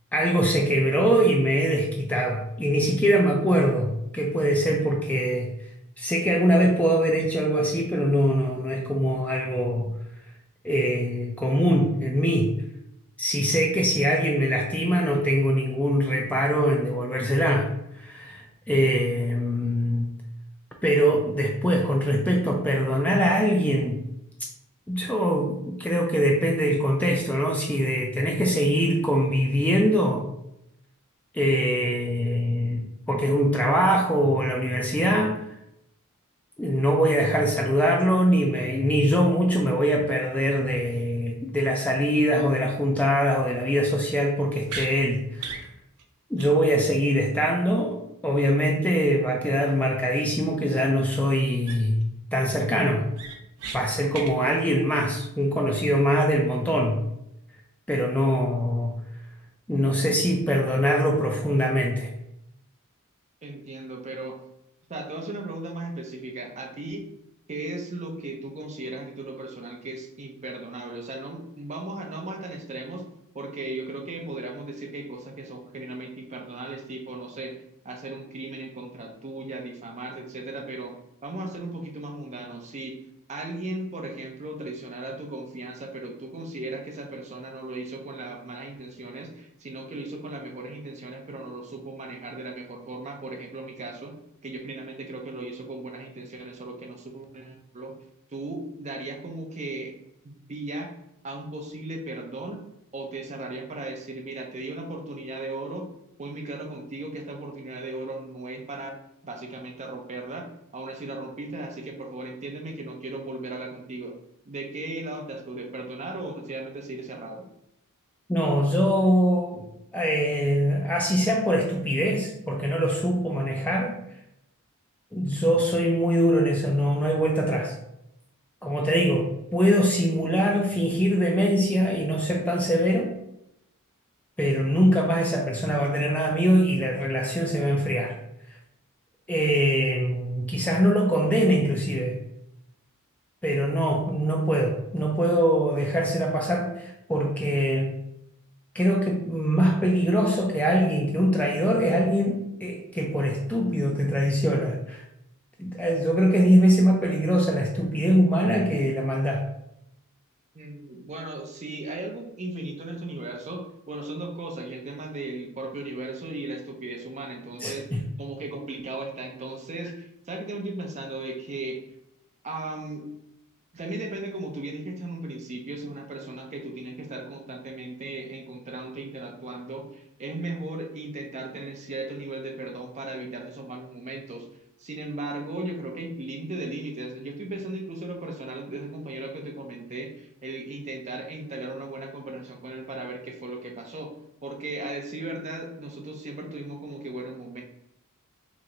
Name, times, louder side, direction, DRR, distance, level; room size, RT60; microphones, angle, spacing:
voice 1, 0.1-5.5 6.0-9.9 10.6-12.5 13.2-17.7 18.0-20.1 20.8-24.0 24.9-30.3 31.3-35.4 36.6-45.7 46.3-48.0 48.2-52.0 52.3-53.1 53.7-57.0 57.9-58.9 59.7-62.1 118.3-119.6 119.9-124.0 125.1-127.7 128.6-133.1 134.4-138.2 139.3-142.2 143.4-147.9 148.7-155.0 155.6-159.4 167.6-168.0, equal, 5° left, 0 dB, 0.4 m, -23 dB
sound 1, 44.7-44.9 45.4-45.7 46.0-46.1 46.4-46.5 46.8-46.9 51.1-51.2 51.6-52.0 52.4-52.5 52.9-53.8 54.1-54.3, right 5 dB, 80° right, 0.6 m, -36 dB
voice 2, 63.4-64.3 64.9-67.0 67.5-73.0 73.3-80.9 81.2-82.9 83.3-94.1 94.4-97.9 98.3-99.9 100.2-100.9 101.2-102.6 102.9-105.9 106.2-108.9 109.2-110.5 110.7-114.1 114.5-117.5 160.5-171.8 172.4-173.1 173.7-184.4 184.8-194.1 194.4-197.6, right 2 dB, 30° right, 2 dB, 0.6 m, -36 dB
3.3 x 3.1 x 3.8 m, 0.81 s
head